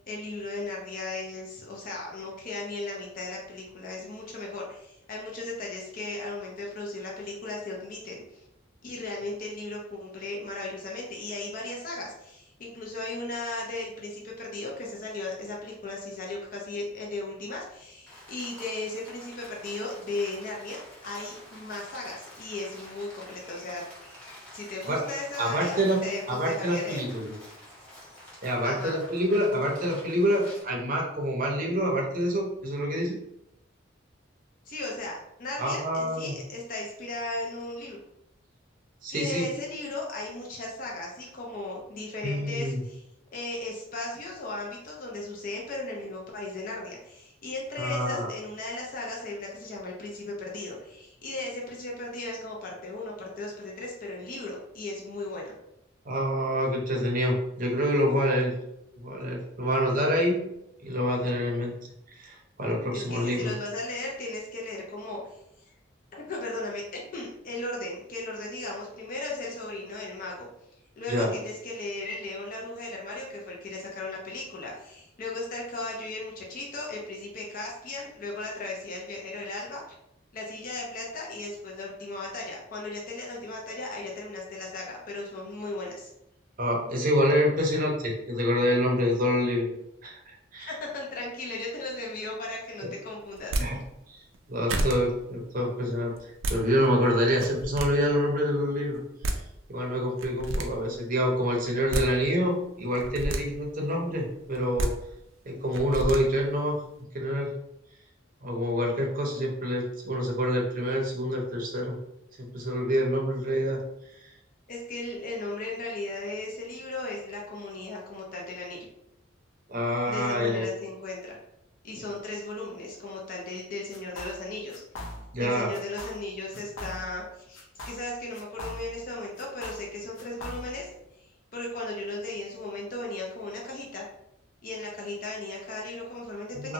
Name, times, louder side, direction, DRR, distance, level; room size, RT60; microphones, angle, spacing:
voice 1, 0.1-8.4 8.8-23.8 24.5-27.0 28.6-29.0 34.7-38.0 39.1-43.0 43.3-55.5 62.9-65.4 65.7-65.8 66.1-66.8 67.1-70.5 71.0-79.8 80.3-86.1 90.6-93.7 114.7-118.8 120.1-121.4 121.8-124.8 125.4-130.9 131.2-134.0 134.6-136.7, left 2 dB, 45° left, -2 dB, 0.5 m, -36 dB
Rain, 18.1-30.6, left 1 dB, 5° left, 0.9 m, -48 dB
voice 2, 25.4-27.4 28.4-33.2 35.6-36.4 39.0-39.5 42.2-42.8 47.8-48.3 56.0-58.5 59.0-60.5 60.8-61.8 62.1-63.5 71.1-71.3 86.6-89.7 90.0-90.7 92.8-92.9 93.6-93.8 94.1-94.2 94.5-99.0 99.3-99.4 99.7-104.9 105.5-106.8 107.1-107.5 108.4-112.0 112.4-113.8 119.7-120.7 125.3-125.7 136.5-136.7, equal, 45° right, 0 dB, 0.6 m, -27 dB
sound 1, 93.4-93.7 94.3-94.4 94.7-95.0 96.2-96.6 97.3-97.9 98.9-99.0 99.2-99.4 100.2-100.7 101.6-102.1 102.9-103.4 104.5-104.9 105.7-106.2, right 1 dB, 90° right, 0.4 m, -29 dB
sound 2, 123.9-124.4 124.7-125.4 125.7-126.3 126.5-127.3 127.5-129.1 129.4-130.9, left 1 dB, 85° left, 0.7 m, -41 dB
2.7 x 2.2 x 2.7 m, 0.81 s
head